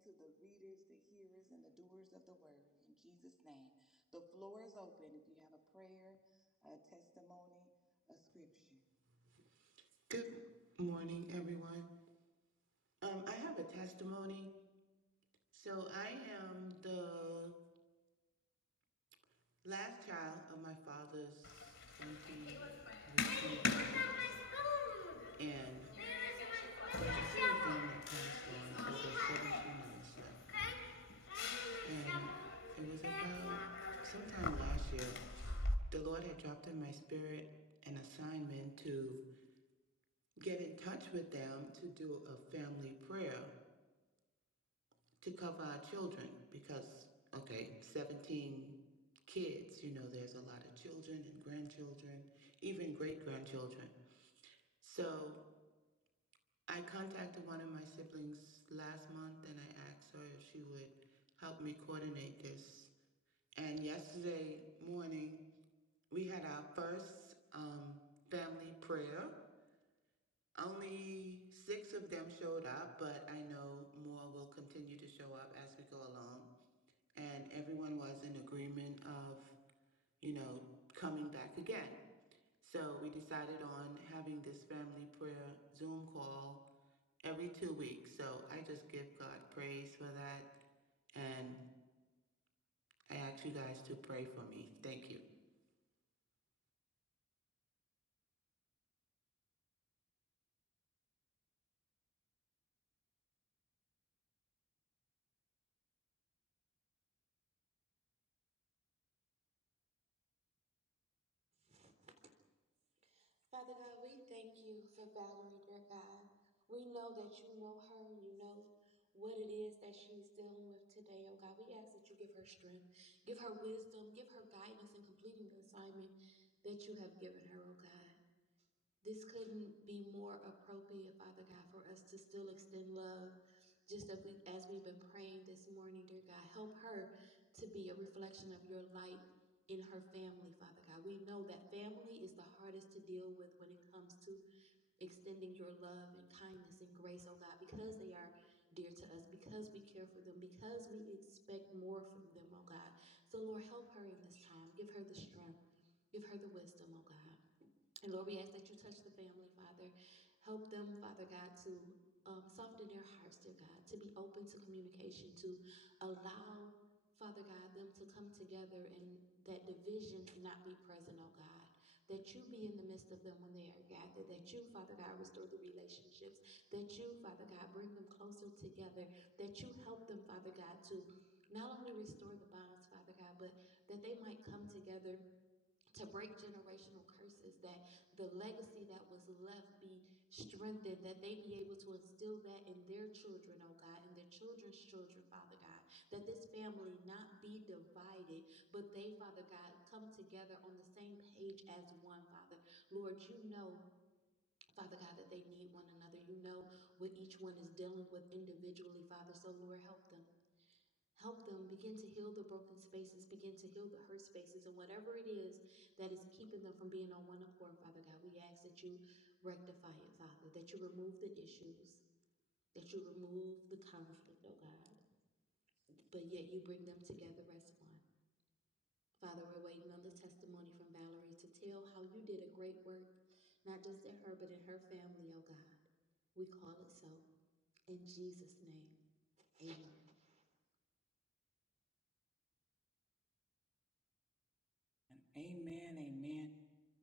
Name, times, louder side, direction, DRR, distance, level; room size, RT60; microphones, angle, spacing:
voice 1, 0.0-7.7 8.1-8.8 245.1-246.5, equal, 5° right, 1 dB, 2.5 m, -57 dB
voice 2, 10.8-11.9 13.0-14.5 15.5-17.6 19.6-21.7 22.0-24.4 24.9-25.1 25.4-25.9 26.9-30.5 31.8-32.3 32.7-33.6 34.0-35.6 35.9-37.4 37.8-39.2 40.4-43.5 45.2-47.1 47.3-48.8 49.3-55.4 56.7-60.9 61.4-62.9 63.5-65.4 66.1-68.0 68.3-69.3 70.5-76.5 77.1-79.5 80.2-80.6 80.9-82.0 82.6-86.6 87.2-90.4 91.1-91.6 93.1-95.2, right 2 dB, 65° right, 8 dB, 2.6 m, -47 dB
Human group actions, 21.4-35.7, left 4 dB, 65° left, 3.5 m, -42 dB
voice 3, 111.7-112.3 113.0-116.3 116.7-128.2 129.0-139.2 139.7-155.6 156.1-157.7 158.0-161.9 162.2-166.7 167.2-169.2 169.4-185.2 185.9-203.8 204.8-210.3 210.6-210.8 211.2-222.0 222.7-225.0 225.9-228.0 229.2-235.8 236.4-237.2 237.9-239.0 239.4-240.4, right 1 dB, 35° right, 8 dB, 3.9 m, -53 dB
29.5 x 26.0 x 4.9 m, 1.2 s
head